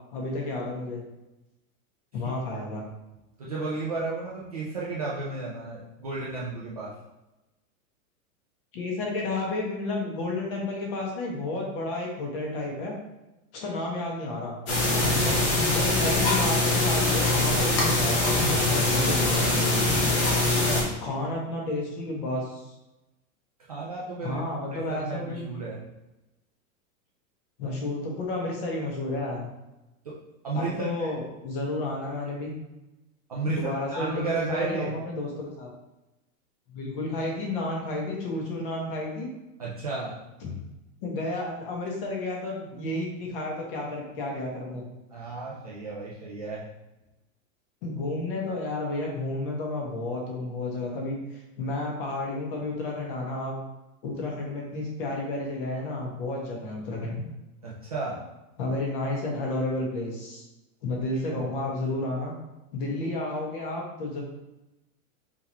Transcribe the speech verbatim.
अभी तक याद है मुझे, वहां खाया था। तो जब अगली बार आओगे ना तो केसर के ढाबे में जाना है, गोल्डन टेम्पल के पास। केसर के ढाबे मतलब गोल्डन टेम्पल के पास ना एक बहुत बड़ा एक होटल टाइप है, उसका नाम याद नहीं आ रहा। खाना इतना टेस्टी कि बस। खाना तो फिर हाँ मतलब अमृतसर ऐसा में कुछ मशहूर है। मशहूर तो पूरा अमृतसर ही मशहूर है यार। तो अब तो अमृतसर में, जरूर आना, मैंने भी अमृतसर में दोबारा से, नान लेकिन वगैरह इस बार खाए थे। जाऊंगा अपने दोस्तों के साथ। बिल्कुल खाई थी, नान खाई थी, चूर चूर नान खाई थी। अच्छा। गया अमृतसर गया तो यही नहीं खाया तो क्या कर क्या गया करने। हाँ सही है भाई, सही है। घूमने तो यार भैया, घूमने तो मैं बहुत हूँ, बहुत जगह। कभी मैं पहाड़ी हूँ, कभी उत्तराखंड आना आप। उत्तराखंड में इतनी प्यारी प्यारी जगह है ना, बहुत जगह है उत्तराखंड में। अच्छा। A very nice and adorable place. मैं दिल से कहूंगा आप जरूर आना। दिल्ली आओगे आप तो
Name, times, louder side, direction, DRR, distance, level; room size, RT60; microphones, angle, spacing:
voice 1, 0.1-1.0 2.1-2.9 8.7-12.9 13.5-14.6 15.6-19.9 21.0-22.7 24.2-25.5 27.6-29.5 30.5-32.5 33.4-35.7 36.7-39.3 40.4-40.5 41.0-44.9 47.8-53.6 54.0-57.2 58.6-60.4 60.8-62.3 62.7-64.2, left 2 dB, 40° left, -1 dB, 1.2 m, -31 dB
voice 2, 3.4-6.9 15.0-15.4 20.4-20.9 23.7-24.4 24.7-25.8 30.0-30.1 30.4-31.1 33.3-34.9 39.6-40.2 45.1-46.6 57.6-58.2 61.1-61.4, right 3 dB, 30° right, -6 dB, 0.4 m, -33 dB
sound 1, 14.7-20.8, left 2 dB, 25° left, 0.7 m, -23 dB
4.5 x 3.7 x 2.8 m, 0.98 s
supercardioid pair, 175°, 43 cm